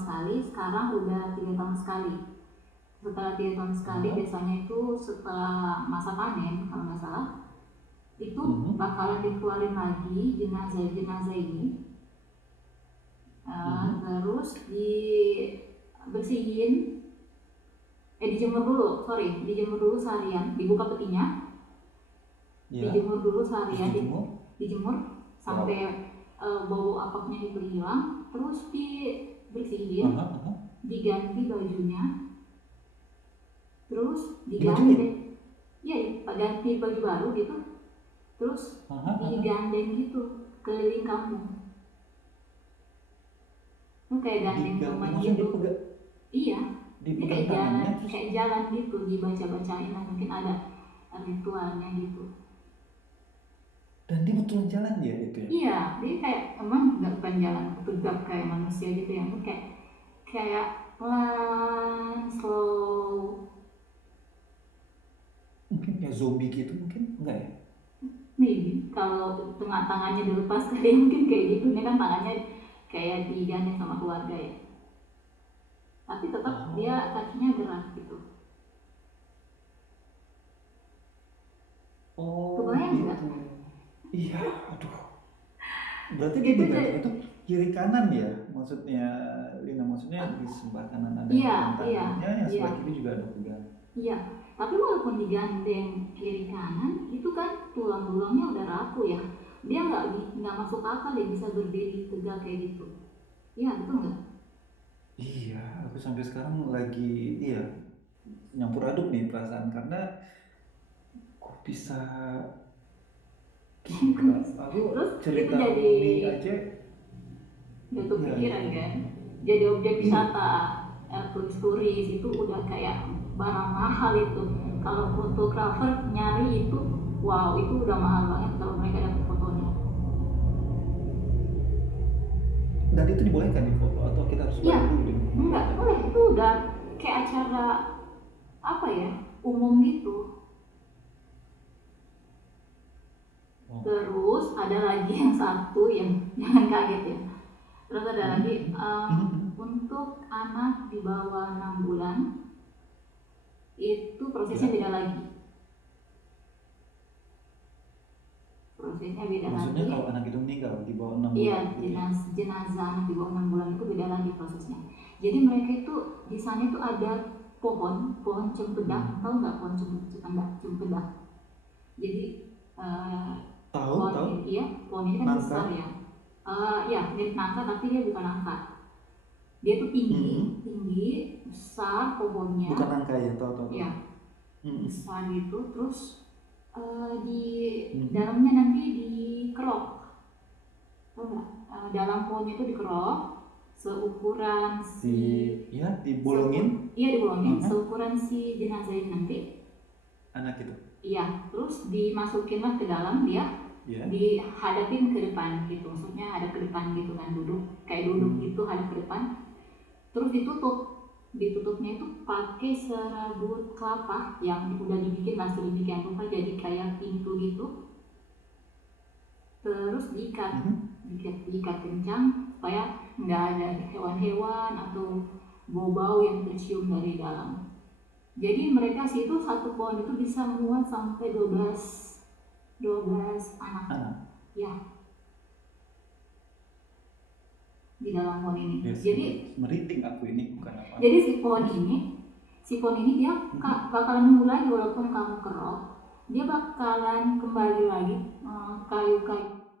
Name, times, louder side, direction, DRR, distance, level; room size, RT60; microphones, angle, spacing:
voice 1, 0.0-2.2 3.0-7.3 8.2-11.7 13.5-15.5 16.1-16.9 18.2-21.3 22.8-24.0 24.6-25.0 25.5-26.0 26.4-29.2 29.5-30.2 30.8-32.2 33.9-35.1 35.8-37.6 38.4-38.7 39.1-40.3 40.6-41.5 44.1-45.6 46.3-46.7 47.1-50.6 51.1-52.3 55.5-59.6 60.3-60.7 61.0-63.4 68.4-72.5 72.9-74.6 76.1-78.2 82.6-83.4 84.4-84.5 85.6-86.1 86.4-86.9 90.2-90.3 91.3-92.8 93.9-94.2 94.6-99.3 99.6-102.9 103.6-104.1 113.9-116.3 117.1-117.3 117.9-133.1 133.4-138.0 138.6-140.2 143.8-147.4 147.9-149.2 149.6-152.3 153.8-155.2 158.8-160.0 161.3-167.3 167.6-171.1 172.0-172.3 172.8-173.4 174.0-176.0 176.5-178.6 179.6-180.4 180.6-181.2 181.8-182.9 183.7-184.0 184.7-186.1 186.7-189.8 191.2-191.4 191.7-193.2 193.8-195.5 196.3-196.6 197.0-199.4 201.0-203.6 204.0-209.3 210.1-210.8 211.3-217.7 219.6-220.5 221.0-225.2 225.7-227.6 228.4-231.9 232.8-233.9 234.6-234.8 238.0-239.3 241.0-242.0 242.7-245.8 246.3-249.4, right 1 dB, 10° right, -1 dB, 0.7 m, -28 dB
voice 2, 3.9-4.2 8.4-8.8 13.6-14.0 22.7-23.0 23.7-24.3 25.5-25.8 30.0-30.5 34.6-35.0 38.9-39.5 44.5-45.8 47.0-48.2 54.1-55.5 65.7-67.5 76.5-77.3 82.2-83.7 84.1-85.1 86.1-87.0 87.5-93.7 105.2-107.7 108.2-110.4 111.4-112.5 113.8-115.0 115.2-116.6 118.1-119.0 120.0-120.2 132.9-136.1 143.7-144.1 148.2-148.7 149.1-149.5 154.5-154.7 159.5-162.0 168.9-169.3 173.7-174.3 175.2-175.7 180.1-180.5 182.7-183.9 184.6-185.0 187.9-188.3 195.0-196.8 197.4-197.7 200.3-200.8 203.9-204.1 208.2-208.6 220.5-220.7 233.9-234.2 238.8-239.0 239.6-241.0 241.6-241.7 243.5-243.8, right 5 dB, 70° right, 3 dB, 0.4 m, -30 dB
3.1 x 2.1 x 2.8 m, 0.81 s
cardioid pair, 90°, 20 cm